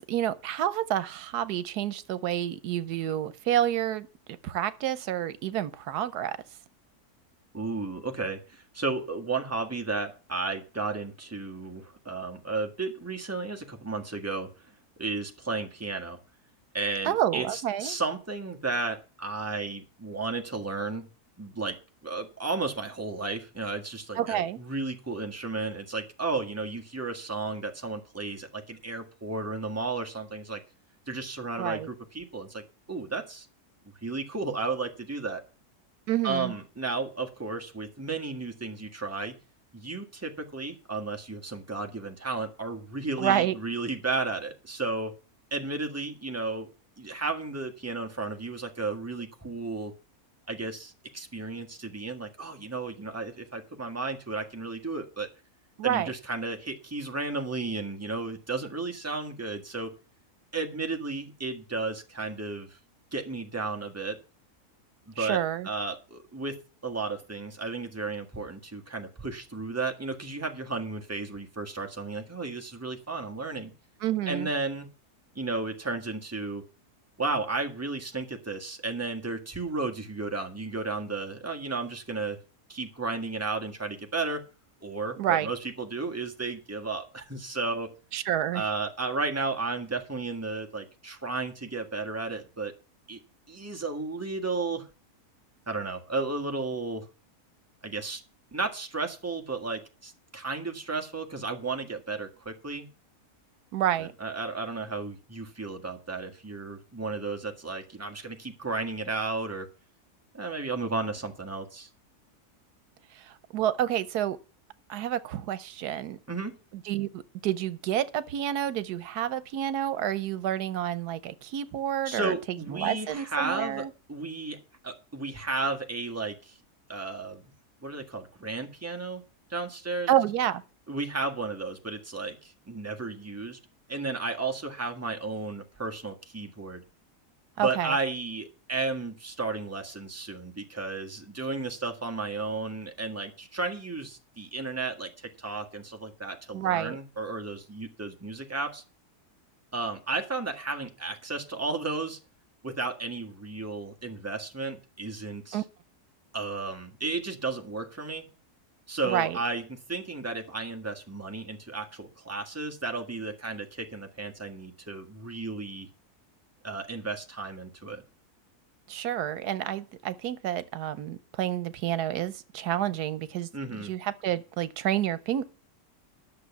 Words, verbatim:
You know, how has a hobby changed the way you view failure, d- practice, or even progress? Ooh, okay. So uh, one hobby that I got into um, a bit recently, as a couple months ago, is playing piano, and Oh, it's okay. something that I wanted to learn like uh, almost my whole life. You know, it's just like a Okay. really cool instrument. It's like, oh, you know, you hear a song that someone plays at like an airport or in the mall or something. It's like they're just surrounded by a Right. group of people. It's like, ooh, that's really cool. I would like to do that. Mhm. Um, now, of course, with many new things you try, you typically, unless you have some God-given talent, are really, Right. really bad at it. So, admittedly, you know, y- having the piano in front of you was like a really cool, I guess, experience to be in. Like, oh, you know, you know, I, if if I put my mind to it, I can really do it. But then you Right. just kind of hit keys randomly, and you know, it doesn't really sound good. So, admittedly, it does kind of get me down a bit, but, Sure. uh, with a lot of things, I think it's very important to kinda push through that, you know, because you have your honeymoon phase where you first start something like, "Oh, this is really fun, I'm learning." And Mhm. then, you know, it turns into, "Wow, I really stink at this." And then there are two roads you could go down. You can go down the, "Oh, you know, I'm just gonna keep grinding it out and try to get better," or what Right. most people do is they give up. So, Sure. uh, uh, right now, I'm definitely in the, like, trying to get better at it, but it is a little, I don't know, a, a little, I guess, not stressful, but like s- kind of stressful because I want to get better quickly. But Right. I, I, I don't know how you feel about that. If you're one of those that's like, you know, I'm just going to keep grinding it out, or eh, maybe I'll move on to something else. Well, okay, so I have a question. hmm Do you did you get a piano? Did you have a piano? Or are you learning on like a keyboard or So taking we lessons have somewhere? we uh, we have a like uh what are they called? Grand piano Oh, downstairs. yeah. We have one of those, but it's, like, never used, and then I also have my own personal keyboard, but Okay. I am starting lessons soon because doing this stuff on my own and, like, trying to use the internet, like TikTok and stuff like that to Right. learn, or or those you those music apps, um, I found that having access to all those without any real investment isn't, Mm. um it it just doesn't work for me. So Right. I'm thinking that if I invest money into actual classes, that'll be the kind of kick in the pants I need to really uh, invest time into it. Sure, and I th I think that, um, playing the piano is challenging because you Mhm. have to, like, train your fing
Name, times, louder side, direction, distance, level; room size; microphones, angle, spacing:
voice 1, 0.0-6.4 17.0-18.0 24.1-24.6 31.6-31.9 36.1-36.5 43.2-43.6 55.8-56.1 65.2-65.7 74.0-74.5 85.2-85.5 88.1-88.6 103.7-104.1 113.1-114.4 114.9-116.2 116.8-122.4 122.7-123.9 130.1-130.6 137.6-137.9 146.5-147.0 155.5-155.6 159.0-159.4 168.9-175.4, right 11 dB, 90° right, 1.3 m, -29 dB
voice 2, 7.5-14.5 15.0-16.2 16.7-21.1 21.4-21.8 22.0-30.6 31.1-32.6 32.9-33.5 34.0-35.4 36.2-39.3 39.7-45.1 45.5-46.7 47.0-49.9 50.5-55.3 55.8-59.9 60.5-62.8 63.1-64.2 65.1-65.4 65.6-73.7 74.3-74.9 75.3-76.6 77.2-82.4 82.7-84.4 84.8-87.9 88.5-92.7 93.1-93.2 93.5-94.9 95.7-97.0 97.8-98.2 98.5-102.9 104.0-109.7 110.3-111.9 116.3-116.5 122.0-124.6 124.8-126.6 126.9-127.4 127.8-129.2 129.5-130.1 130.9-133.6 133.9-136.8 137.6-148.8 149.7-152.2 152.6-155.6 156.3-158.2 158.9-165.9 166.6-168.0 173.5-173.9, right 3 dB, 10° right, 1.4 m, -33 dB
11.0 x 6.7 x 7.0 m
omnidirectional pair, 1.6 m